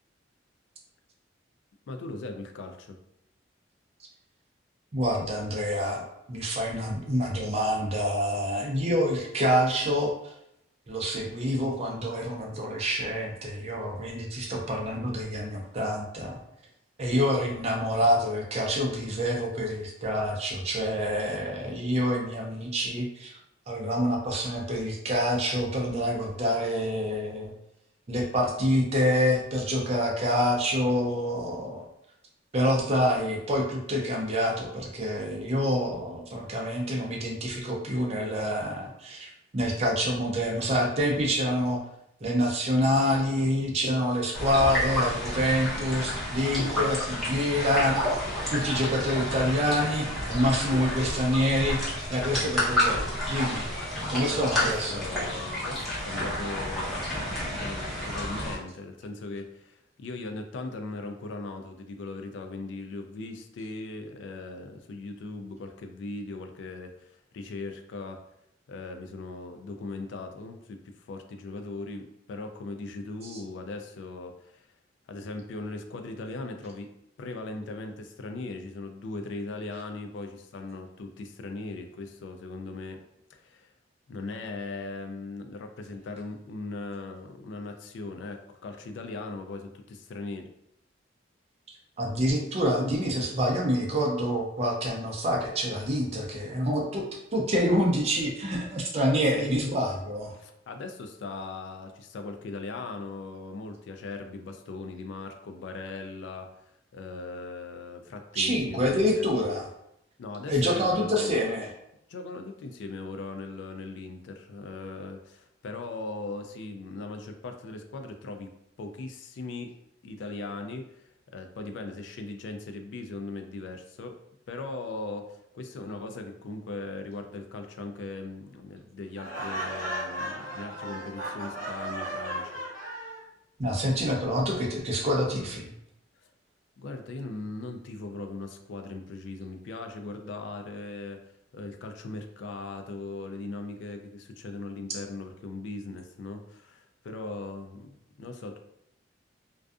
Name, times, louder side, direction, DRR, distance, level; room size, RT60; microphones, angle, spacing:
voice 1, 1.9-3.0 54.3-68.2 68.7-74.7 75.1-76.9 77.2-83.0 83.3-83.7 84.1-90.5 99.3-99.6 100.3-109.2 110.2-111.3 112.1-118.5 118.8-119.7 120.0-124.2 124.5-132.5 136.8-141.2 141.5-148.6, left 3 dB, 75° left, 6 dB, 0.3 m, -39 dB
voice 2, 4.9-10.3 10.9-16.4 17.0-23.3 23.7-27.5 28.1-31.8 32.5-41.8 42.2-48.0 48.5-51.8 52.1-53.7 54.1-55.0 73.3-73.4 92.0-97.0 97.3-100.3 108.4-109.6 110.5-111.7 133.6-135.7, equal, 35° right, 0 dB, 0.5 m, -27 dB
Fish Splashing Pond, 44.3-58.6, left 1 dB, ahead, 0.7 m, -30 dB
Laughter, 129.2-133.2, right 1 dB, 45° left, 1.2 m, -35 dB
2.5 x 2.3 x 2.3 m, 0.78 s
head